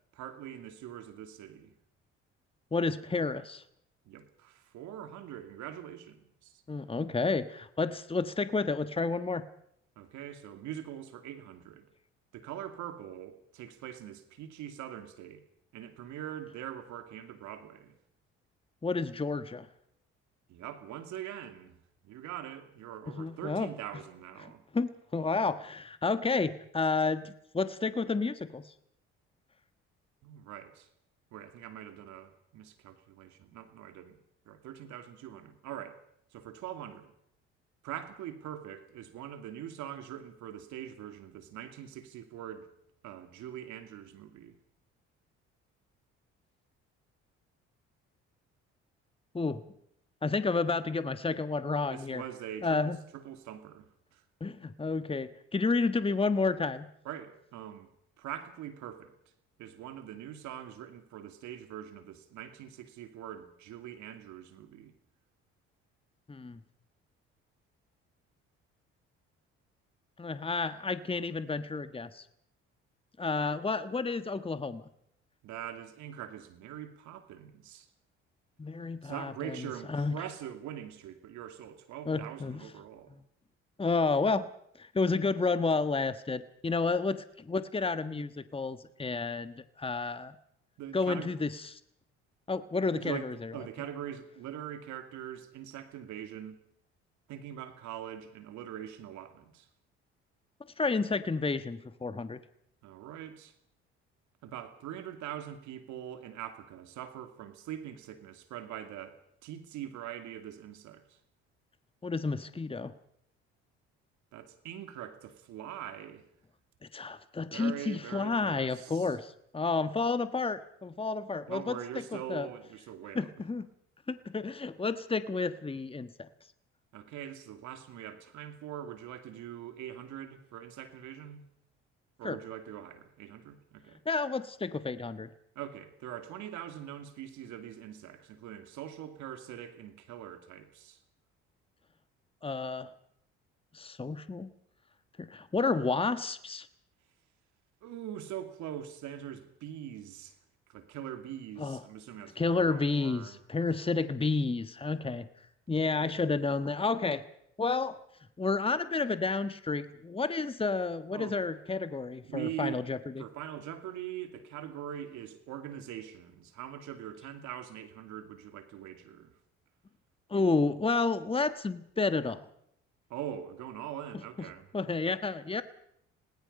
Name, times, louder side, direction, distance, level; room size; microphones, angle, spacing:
voice 1, 0.1-1.7 4.1-6.6 10.0-11.9 12.3-15.4 15.7-17.9 20.5-21.8 22.0-24.6 30.2-30.9 31.3-34.2 34.5-36.0 36.3-37.1 37.8-42.7 43.0-44.6 51.9-54.2 57.0-57.9 58.2-59.1 59.6-64.9 75.4-77.9 79.0-83.2 90.8-91.4 92.9-96.6 97.3-99.7 102.8-103.5 104.4-111.0 114.3-116.2 117.5-119.1 121.5-123.3 126.9-131.4 132.2-134.0 135.6-141.0 147.8-150.4 150.7-153.4 161.1-161.4 162.3-162.8 163.2-169.3 173.1-174.7, right 11 dB, 75° right, 2.5 m, -43 dB
voice 2, 2.7-3.6 6.7-9.4 18.8-19.7 23.2-23.7 24.4-28.6 49.3-49.6 50.2-52.2 52.6-53.0 54.4-56.9 66.3-66.6 70.2-72.2 73.2-74.8 78.6-79.3 79.9-80.1 82.1-82.6 83.8-84.5 84.8-90.3 90.9-91.8 92.5-93.5 100.8-102.4 112.0-112.9 116.9-122.0 122.3-122.5 123.1-123.7 124.1-126.3 132.2-132.4 134.0-135.3 142.4-142.9 143.7-144.5 145.2-146.7 151.6-151.8 152.4-155.3 155.7-157.2 157.6-158.0 158.4-163.2 170.3-172.5 174.4-174.5 174.7-175.6, left 4 dB, 20° left, 1.3 m, -31 dB
27.0 x 19.0 x 5.5 m
supercardioid pair, 65°, 29 cm